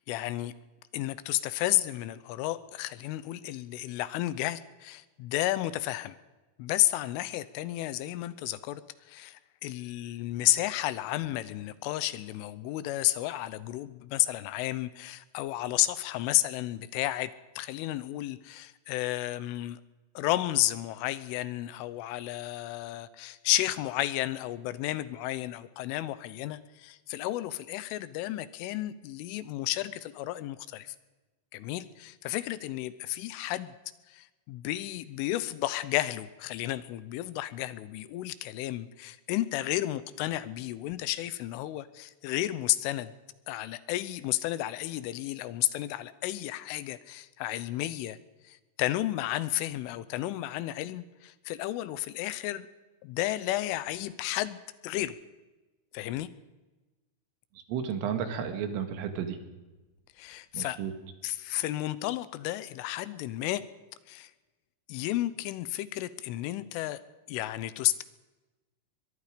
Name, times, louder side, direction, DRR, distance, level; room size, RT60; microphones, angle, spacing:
voice 1, 0.1-0.5 0.9-6.2 6.6-8.8 9.1-19.8 20.2-31.0 31.5-33.7 34.1-43.1 43.5-48.2 48.4-52.7 53.0-55.2 55.9-56.3 60.2-60.8 61.2-63.6 64.1-64.3 64.9-67.0 67.3-68.0, left 15 dB, 80° left, 15 dB, 3.3 m, -32 dB
voice 2, 57.7-59.4 60.5-60.9, right 8 dB, 85° right, 7 dB, 4.6 m, -32 dB
23.0 x 22.5 x 5.1 m, 1.2 s
omnidirectional pair, 5.7 m